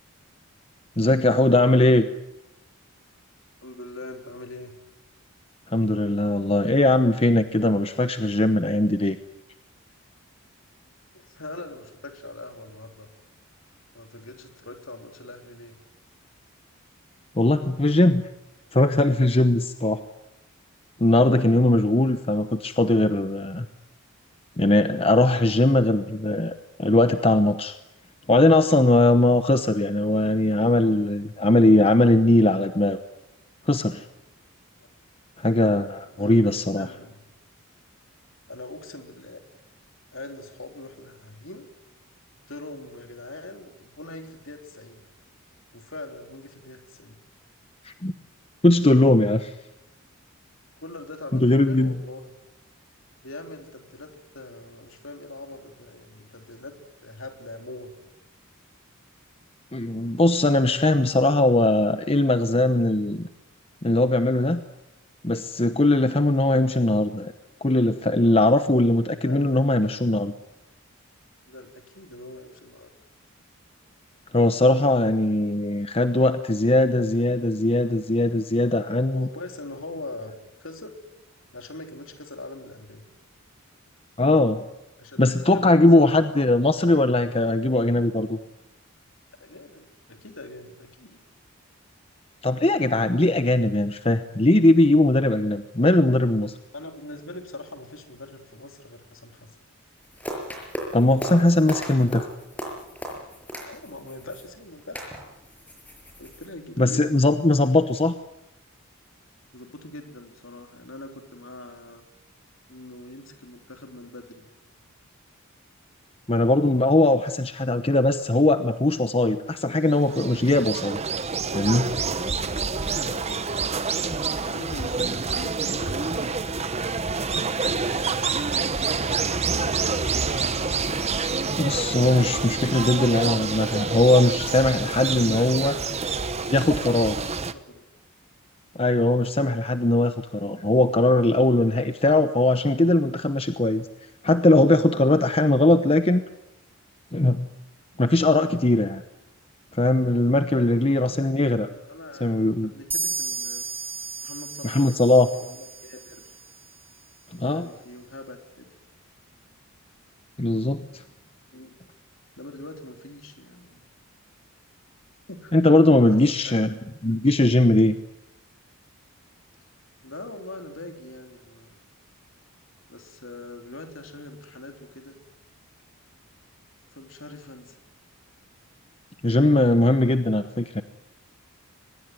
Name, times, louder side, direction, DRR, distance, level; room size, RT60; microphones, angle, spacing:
voice 1, 1.0-2.1 5.7-9.2 17.4-18.2 18.7-20.0 21.0-23.7 24.6-26.5 26.8-27.7 28.3-33.0 33.7-34.0 35.4-36.9 47.8-48.1 48.6-49.5 51.3-52.0 59.7-63.3 63.8-64.6 65.2-67.3 67.6-70.3 74.3-79.3 84.2-84.6 85.2-88.4 92.4-96.5 100.9-102.3 106.8-108.1 116.3-121.0 121.5-122.0 131.6-135.8 136.5-137.1 138.7-143.9 144.2-146.2 147.1-147.5 148.0-149.0 149.7-151.7 152.2-152.7 154.6-155.3 157.3-157.7 160.4-161.0 165.5-166.7 167.0-168.0 179.2-180.8, left 2 dB, 25° left, 10 dB, 0.9 m, -20 dB
voice 2, 3.6-4.7 11.1-13.1 13.9-15.8 36.1-37.2 38.5-39.4 40.1-41.7 42.5-45.0 45.7-47.2 50.8-52.3 53.2-56.8 57.0-57.9 69.2-69.7 71.5-72.9 79.1-81.0 81.5-83.0 85.0-85.2 85.5-86.6 86.9-87.1 89.4-91.2 96.7-99.6 103.7-105.0 106.2-107.1 109.5-112.0 112.7-114.5 123.0-123.6 124.4-126.7 128.1-128.5 129.0-129.4 135.1-137.9 150.5-151.3 151.9-153.6 154.2-156.4 157.3-158.7 161.5-161.7 162.4-163.9 165.3-165.5 166.0-166.6 170.0-171.7 172.9-175.2 176.9-177.8, left 2 dB, 65° left, 5 dB, 3.8 m, -42 dB
sound 1, 100.0-106.5, equal, 5° left, 6.3 m, -37 dB
sound 2, 119.9-137.5, right 4 dB, 30° right, 1.1 m, -27 dB
sound 3, 152.9-156.5, right 4 dB, 10° right, 2.4 m, -33 dB
23.5 x 21.0 x 9.7 m, 0.90 s
head